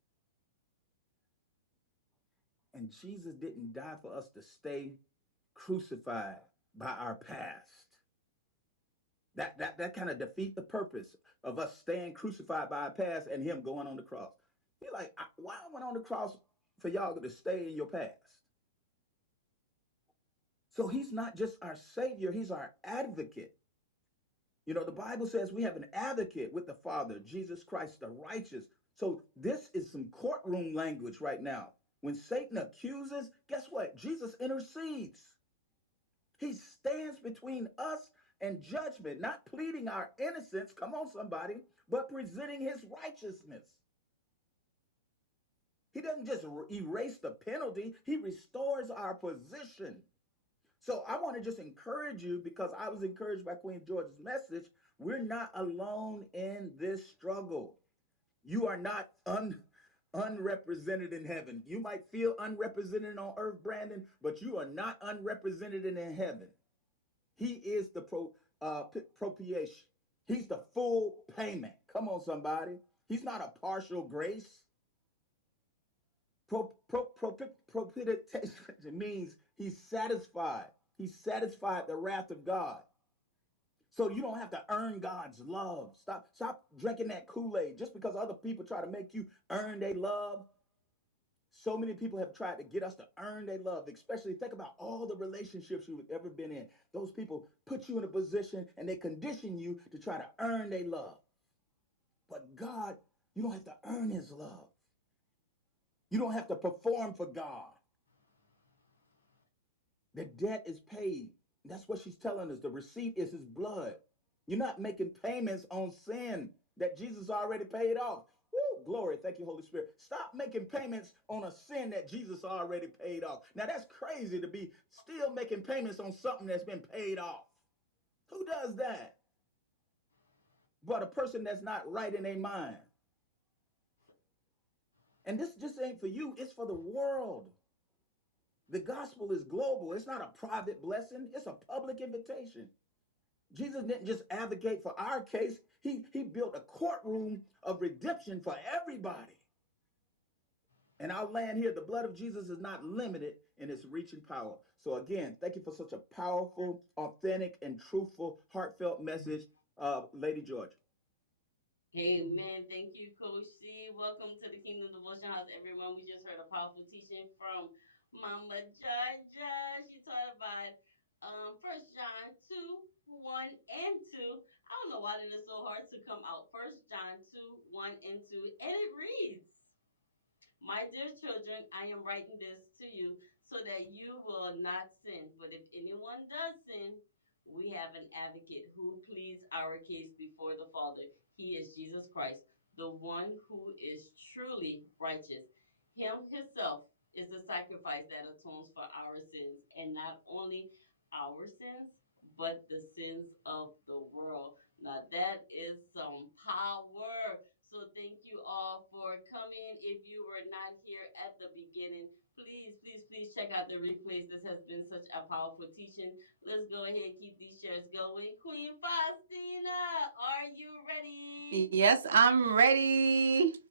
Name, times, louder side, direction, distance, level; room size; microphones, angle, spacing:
voice 1, 2.7-5.0 5.6-6.5 6.7-7.8 9.4-11.2 11.4-14.3 14.8-16.4 16.8-18.4 20.7-23.5 24.7-28.7 29.0-31.7 32.0-35.3 36.4-38.1 38.4-41.6 41.9-43.6 45.9-50.0 50.8-54.7 55.0-57.7 58.4-59.9 60.1-66.5 67.4-68.3 68.6-69.8 70.3-72.8 73.1-74.6 76.5-80.7 81.0-82.8 83.9-90.5 91.5-101.2 102.3-103.0 103.4-104.7 106.1-107.7 110.1-111.3 111.6-114.0 114.5-118.2 118.5-127.4 128.3-129.1 130.8-132.8 135.2-137.5 138.7-142.7 143.5-149.4 151.0-159.5 159.8-160.7, left 1 dB, 5° left, 0.3 m, -39 dB
voice 2, 161.9-170.7 171.2-172.8 173.1-174.4 174.7-179.4 180.6-187.0 187.5-191.1 191.4-192.4 192.8-195.4 196.0-196.8 197.1-200.7 201.1-201.9 202.2-204.5 204.8-207.4 207.7-212.1 212.4-221.7, left 2 dB, 80° left, 1.2 m, -40 dB
voice 3, 221.5-223.5, right 5 dB, 70° right, 0.4 m, -25 dB
2.6 x 2.1 x 3.2 m
hypercardioid pair, 115°, 0 cm